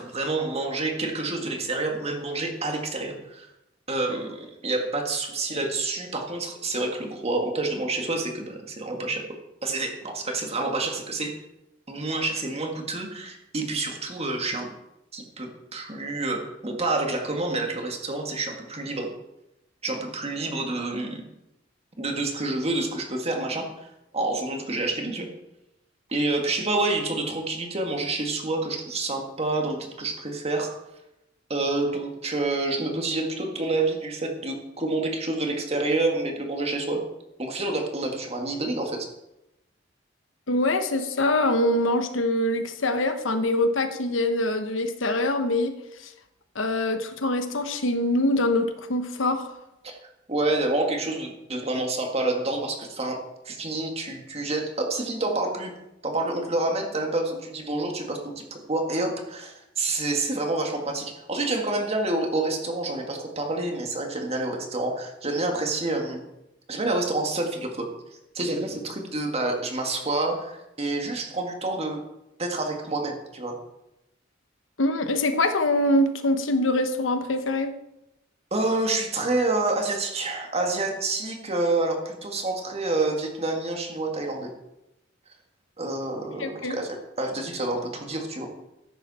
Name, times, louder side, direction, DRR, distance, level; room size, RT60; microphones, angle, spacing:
voice 1, 0.0-3.5 3.9-9.2 9.6-11.3 11.9-14.7 15.1-19.1 19.8-21.2 22.0-23.9 24.1-25.3 26.1-30.7 31.5-37.0 37.4-39.1 49.8-50.0 50.3-55.7 56.0-66.3 66.7-67.9 68.3-72.0 72.4-73.6 78.5-84.5 85.8-88.5, right 2 dB, 35° right, 3 dB, 2.0 m, -28 dB
voice 2, 40.5-45.7 46.0-46.1 46.5-49.5 74.8-77.7 86.4-86.8, left 1 dB, 85° left, 8 dB, 1.1 m, -24 dB
13.5 x 10.5 x 4.3 m, 0.89 s
head